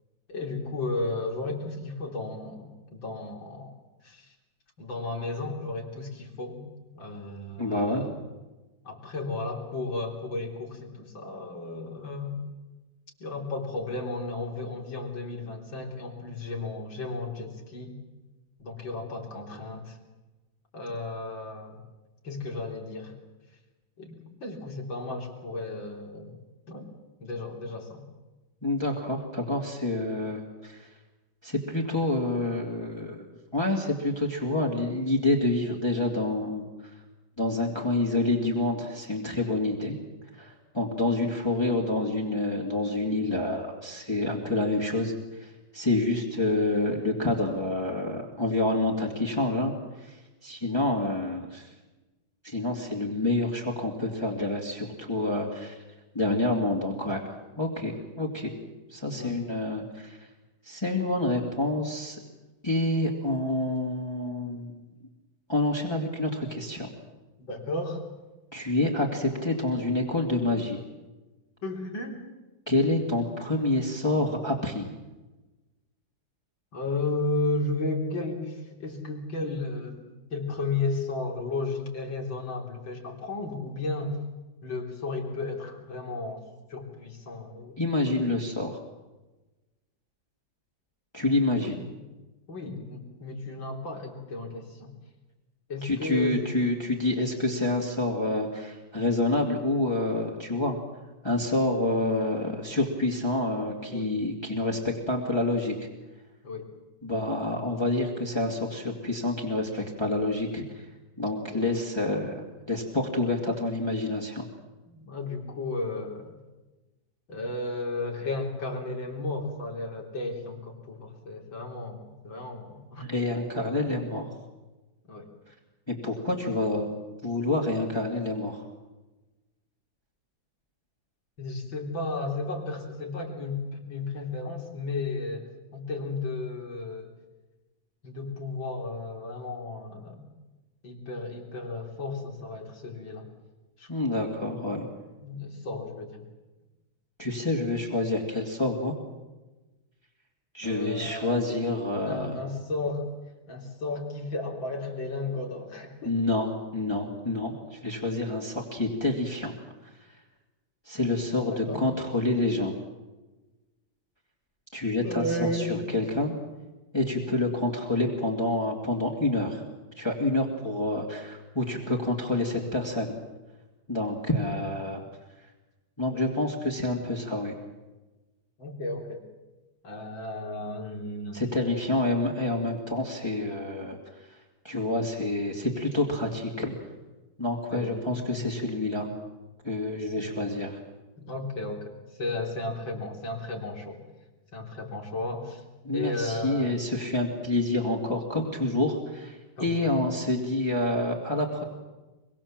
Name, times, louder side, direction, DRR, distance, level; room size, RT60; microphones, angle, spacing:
voice 1, 0.3-3.8 4.0-4.3 4.8-6.6 6.9-8.1 8.8-12.4 13.2-18.0 18.6-20.0 20.7-21.8 22.2-23.1 24.0-26.4 26.7-26.9 27.2-28.0 59.1-59.4 67.4-68.1 71.6-72.2 76.7-80.0 80.3-84.2 84.6-87.8 91.6-92.0 92.5-94.9 95.7-96.4 103.9-104.2 106.4-106.7 111.5-111.7 114.9-116.4 117.3-123.0 125.1-125.3 131.4-137.1 138.0-140.2 140.8-143.3 143.8-143.9 144.6-144.7 145.2-146.2 150.6-151.7 152.0-153.1 153.5-156.2 161.5-161.9 165.0-165.8 178.6-179.2 179.8-181.4 187.7-188.4 190.0-190.5 191.2-194.0 194.5-195.6 195.9-196.8 198.6-198.7 199.6-200.0, left 2 dB, 85° left, 1 dB, 4.4 m, -34 dB
voice 2, 7.6-8.1 28.6-30.8 31.4-33.3 33.5-36.6 37.4-40.0 40.4-49.7 50.0-50.2 50.4-51.7 52.4-55.8 56.1-58.5 58.9-60.2 60.7-62.2 62.6-64.7 65.5-66.9 68.5-70.8 72.7-74.8 87.8-88.8 91.1-91.7 95.8-100.8 101.2-105.8 107.0-110.6 111.2-114.5 123.0-124.3 125.9-126.9 127.2-128.7 143.9-144.9 147.2-148.9 150.5-152.4 156.0-159.5 160.9-162.7 164.7-166.4 166.9-169.6 170.0-173.1 173.9-175.0 176.0-177.5 181.3-184.0 184.6-186.8 187.4-189.1 189.6-190.8 195.8-201.6, left 2 dB, 15° left, -1 dB, 2.5 m, -28 dB
24.5 x 23.0 x 7.5 m, 1.1 s
omnidirectional pair, 2.0 m